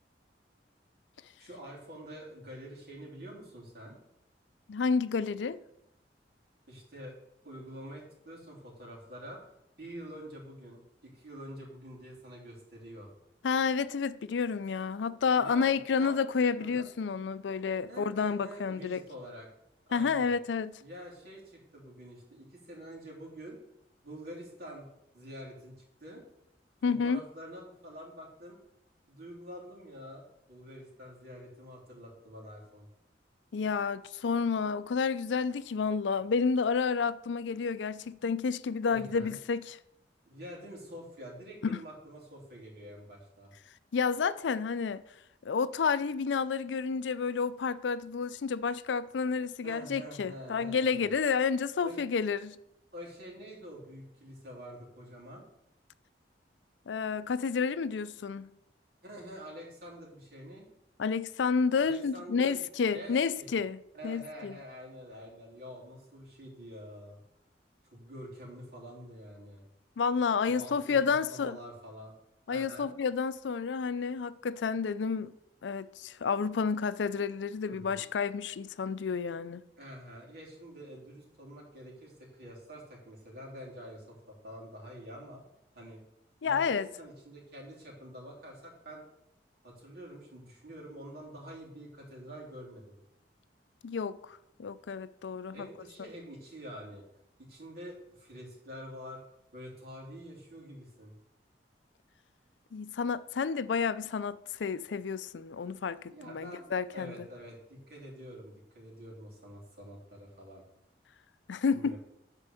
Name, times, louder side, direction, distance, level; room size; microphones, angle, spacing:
voice 1, 1.4-4.0 6.7-7.1 7.4-9.4 9.8-13.1 15.3-16.2 16.5-16.9 17.9-19.5 19.9-20.3 20.8-23.6 24.0-24.8 25.1-25.7 26.0-26.2 26.9-28.6 29.1-32.9 38.9-39.3 40.2-43.5 49.6-51.1 51.8-52.0 52.9-55.4 59.0-60.6 61.8-62.6 62.9-63.5 63.9-67.2 67.8-69.6 70.4-72.1 72.5-72.9 77.6-78.0 79.8-85.4 85.7-86.0 86.4-89.0 89.6-93.0 95.5-97.0 97.5-99.2 99.5-101.1 106.1-110.6 111.7-112.0, equal, 60° right, 3.3 m, -47 dB
voice 2, 4.7-5.6 13.4-19.0 19.9-20.8 26.8-27.2 33.5-39.8 41.6-41.8 43.9-45.0 45.4-52.6 56.9-58.5 61.0-64.6 70.0-71.6 72.5-75.3 75.6-79.6 86.4-86.9 93.8-95.7 102.7-107.1 111.5-112.0, left 5 dB, 85° left, 0.4 m, -30 dB
9.8 x 4.5 x 6.8 m
head